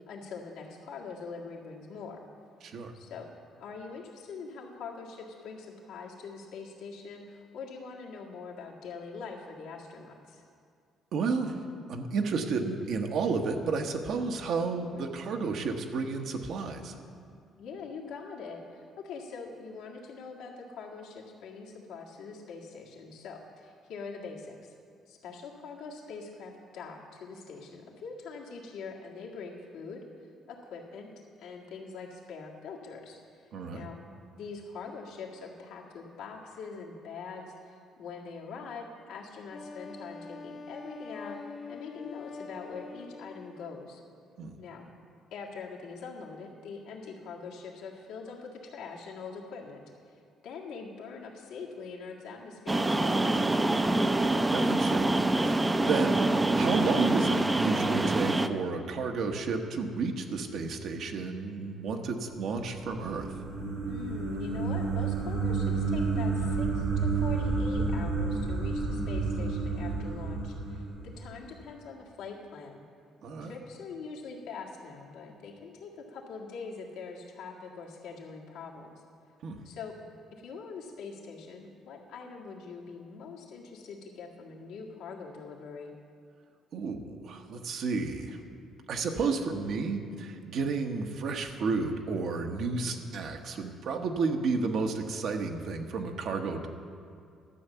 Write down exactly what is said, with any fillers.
until the next cargo delivery brings more. Sure. So, are you interested in how cargo ships bring supplies to the space station, or do you want to know more about daily life for the astronauts? Well, I'm interested in all of it, but I suppose how the cargo ships bring in supplies. Yeah, you got it. Okay, so you wanted to know about the cargo ships bringing supplies to the space station. So, here are the basics. Special cargo spacecraft dock to the station a few times each year, and they bring food, equipment, and things like spare filters. All right. Now, these cargo ships are packed with boxes and bags. When they arrive, astronauts spend time taking everything out and making notes about where each item goes. Hmm. Now, after everything is unloaded, the empty cargo ships are filled up with the trash and old equipment. Then they burn up safely in Earth's atmosphere. Then, how long does it usually take for a cargo ship to reach the space station once it's launched from Earth? You know what? Most cargo ships take about six to forty-eight hours to reach the space station after launch. The time depends on the flight plan. Right. Trips are usually fast now, but they can take a couple of days if there's traffic or scheduling problems. Hmm. So, if you were on the space station, what item would you be most interested to get from a new cargo delivery? Ooh, let's see. I suppose for me, getting fresh fruit or new snacks would probably be the most exciting thing from a cargo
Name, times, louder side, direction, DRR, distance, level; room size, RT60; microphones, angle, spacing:
voice 1, 0.0-2.2 2.9-3.3 3.6-10.4 14.9-15.0 17.5-24.7 25.1-30.0 30.5-34.0 34.3-41.4 41.7-44.0 44.6-44.9 45.3-53.5 63.8-72.8 73.4-79.0 79.6-79.9 80.3-85.9, left 5 dB, 90° left, -3 dB, 1.9 m, -43 dB
voice 2, 2.6-2.9 11.1-16.9 33.5-33.9 44.4-44.6 54.5-56.2 56.5-63.3 73.2-73.5 79.4-79.6 86.7-88.4 88.9-96.7, right 4 dB, 65° right, 5 dB, 1.0 m, -32 dB
Wind instrument woodwind instrument, 39.5-43.8, left 4 dB, 40° left, 0.7 m, -44 dB
sound 1, 52.7-58.5, right 2 dB, 15° right, 0.5 m, -25 dB
sound 2, 62.3-71.5, right 4 dB, 80° right, 2.9 m, -30 dB
12.5 x 7.3 x 6.8 m, 2.4 s
cardioid pair, 120°, 0 cm